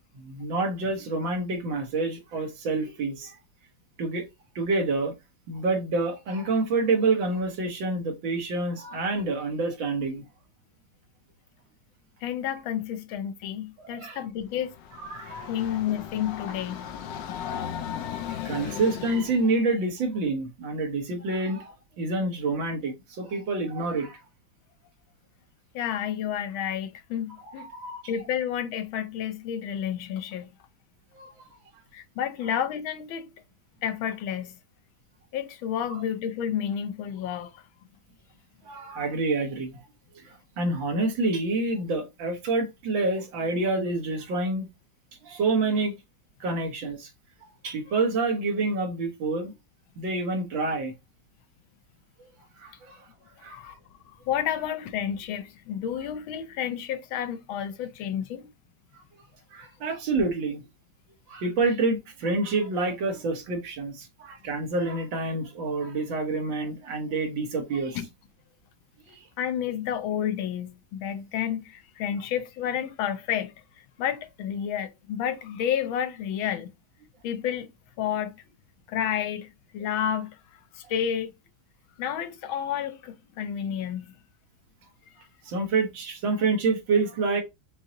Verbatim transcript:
not just romantic message or selfies to together, but the uncomfortable conversations, the patience, and the understanding. And the consistency. That's the biggest thing missing today. Consistency need a discipline, and a discipline isn't romantic, so people ignore it. Yeah, you are right. People want effortlessly relationship. But love isn't it effortless? It's work, beautiful, meaningful work. Agree, agree. And honestly, the effortless idea is destroying so many connections. People are giving up before they even try. What about friendships? Do you feel friendships are also changing? Absolutely. People treat friendship like a subscriptions, cancel anytime or disagreement and they disappears. I miss the old days. Back then, friendships weren't perfect, but real. But they were real. People fought, cried, laughed, stayed. Now it's all c- convenience. Some friend, some friendship feels like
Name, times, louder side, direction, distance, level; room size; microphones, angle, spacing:
voice 1, 0.1-3.4 4.0-4.2 4.6-5.1 5.5-10.3 13.8-14.2 15.0-15.5 18.0-24.2 27.4-28.1 31.2-31.3 38.7-39.8 40.2-44.7 45.2-45.9 46.4-47.1 47.6-49.5 50.0-50.9 52.6-53.1 53.4-53.6 59.5-60.6 61.3-68.0 69.1-69.2 85.5-87.4, right 3 dB, 75° right, 1.8 m, -28 dB
voice 2, 12.2-14.7 15.5-16.9 25.7-27.7 28.1-30.5 31.9-33.3 33.8-34.6 35.3-37.6 53.4-53.7 54.1-58.5 67.9-68.1 69.4-76.7 77.2-77.7 78.0-78.4 78.9-81.3 82.0-84.2, left 9 dB, 85° left, 1.5 m, -30 dB
Train, 14.6-19.5, left 9 dB, 70° left, 1.1 m, -36 dB
6.2 x 2.6 x 2.8 m
omnidirectional pair, 2.1 m